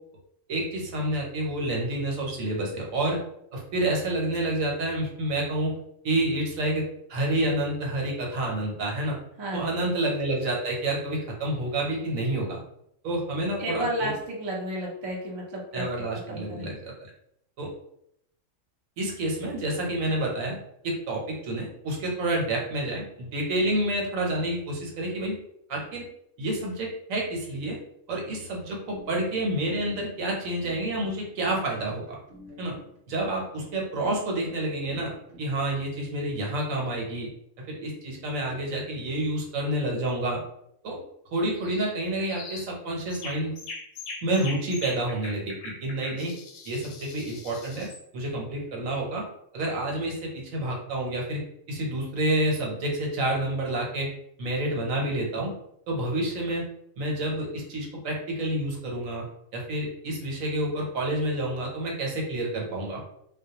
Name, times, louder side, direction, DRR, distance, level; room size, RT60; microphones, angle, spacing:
voice 1, 0.5-3.2 3.5-5.7 6.0-6.8 7.1-9.2 9.5-12.6 13.0-14.1 15.7-17.1 17.6-17.7 19.0-20.6 20.8-25.3 25.7-26.1 26.4-27.8 28.1-32.2 32.6-32.7 33.1-35.1 35.4-37.3 37.7-40.4 40.8-41.0 41.3-43.5 44.2-46.3 46.6-47.9 48.1-49.2 49.5-51.4 51.7-54.1 54.4-55.5 55.9-56.6 57.0-59.2 59.5-63.0, right 1 dB, 85° right, -1 dB, 1.1 m, -29 dB
voice 2, 9.4-9.9 13.6-15.9 16.1-16.7, equal, 35° right, -3 dB, 0.4 m, -32 dB
sound 1, 28.6-35.5, left 1 dB, 60° right, 0.9 m, -49 dB
sound 2, 41.6-41.9 42.3-42.7 43.1-48.0, left 3 dB, 80° left, 0.9 m, -41 dB
2.2 x 2.2 x 2.8 m, 0.73 s
omnidirectional pair, 1.4 m